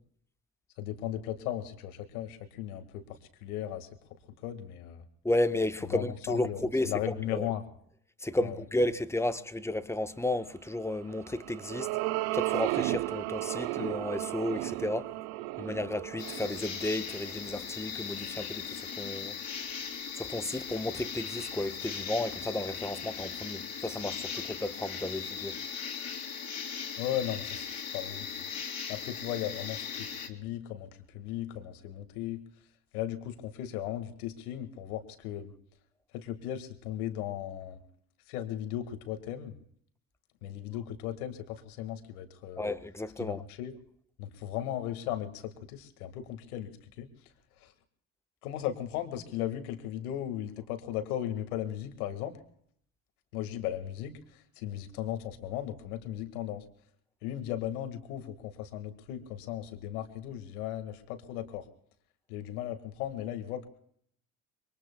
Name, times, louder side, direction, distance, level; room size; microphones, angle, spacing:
voice 1, 0.8-3.9 4.3-5.0 5.8-7.6 8.4-8.6 27.0-28.5 28.9-32.4 32.9-35.5 36.1-37.8 38.3-39.6 40.4-42.7 43.2-43.7 44.2-46.7 47.0-47.1 47.6-47.7 48.4-52.3 53.3-56.6 57.2-61.7 62.3-63.7, left 11 dB, 80° left, 1.8 m, -37 dB
voice 2, 5.2-7.5 8.2-12.0 12.3-15.1 15.6-19.4 20.1-25.6 26.1-26.2 42.6-43.4, left 1 dB, 5° left, 1.0 m, -33 dB
sound 1, 11.1-17.6, right 18 dB, 75° right, 0.7 m, -34 dB
sound 2, 16.2-30.3, left 7 dB, 35° left, 2.7 m, -39 dB
26.0 x 22.5 x 2.2 m
hypercardioid pair, 75°, 43 cm